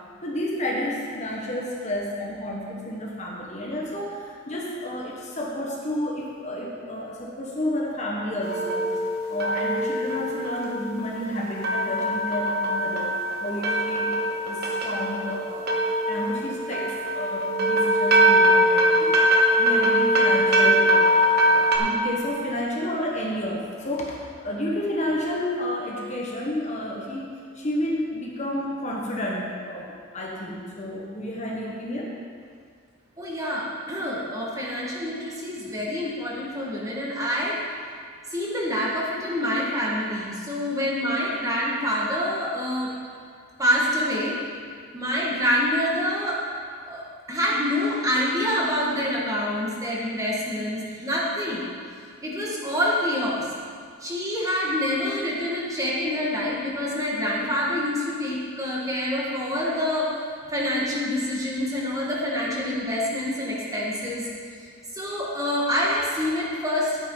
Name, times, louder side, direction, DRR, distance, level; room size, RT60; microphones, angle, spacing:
voice 1, 0.2-19.1 19.6-21.1 21.4-32.1, left 1 dB, 35° left, -3 dB, 1.2 m, -31 dB
sound 1, 8.4-21.8, equal, 50° right, 1.3 m, -22 dB
voice 2, 33.2-37.6 38.3-42.9 43.6-44.4 44.9-46.4 46.8-51.7 52.2-53.4 54.0-60.1 60.5-64.3 64.9-67.0, equal, 15° right, -4 dB, 1.7 m, -26 dB
12.0 x 8.8 x 3.9 m, 2.1 s
head